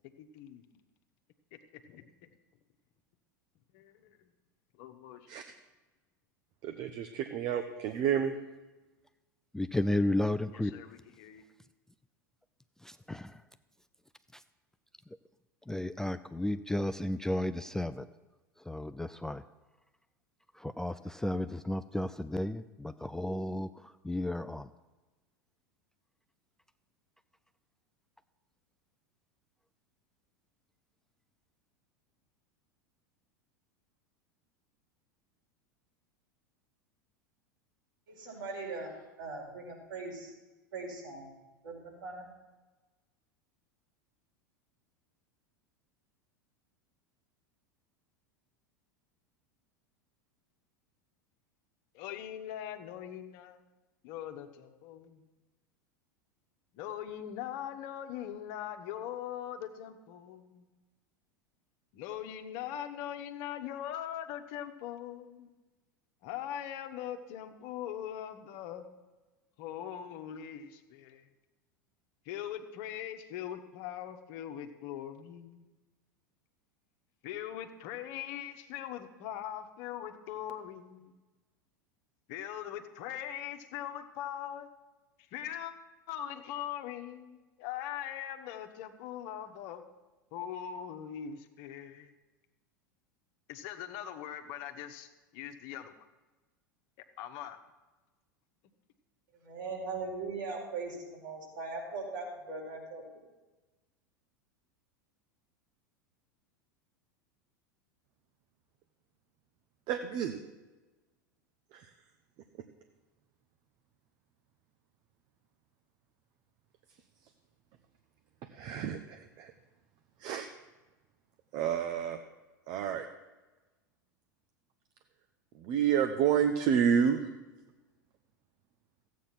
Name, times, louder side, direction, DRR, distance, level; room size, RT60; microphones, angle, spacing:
voice 1, 0.2-0.6 1.5-2.3 3.7-4.2 4.7-5.3 10.5-11.4 51.9-53.6 54.0-55.2 56.7-60.7 61.9-65.5 66.2-68.8 69.6-71.3 72.2-75.7 77.2-81.2 82.3-84.7 85.3-85.7 86.1-89.8 90.3-92.1 93.5-96.1 97.2-97.6, left 10 dB, 50° left, 7 dB, 1.2 m, -41 dB
voice 2, 6.6-8.3 109.9-110.4 111.7-111.9 118.5-119.5 120.2-120.5 121.5-122.2 122.7-123.1 125.5-127.3, right 8 dB, 45° right, 7 dB, 0.9 m, -29 dB
voice 3, 9.5-10.7 13.1-13.3 15.7-18.1 18.7-19.4 20.6-23.7 24.0-24.7, left 1 dB, 5° left, 11 dB, 0.4 m, -33 dB
voice 4, 38.1-40.3 40.7-41.3 41.6-42.3 99.4-103.0, right 3 dB, 70° right, -3 dB, 4.8 m, -40 dB
15.0 x 8.5 x 5.9 m, 1.2 s
figure-of-eight pair, 85°, 11 cm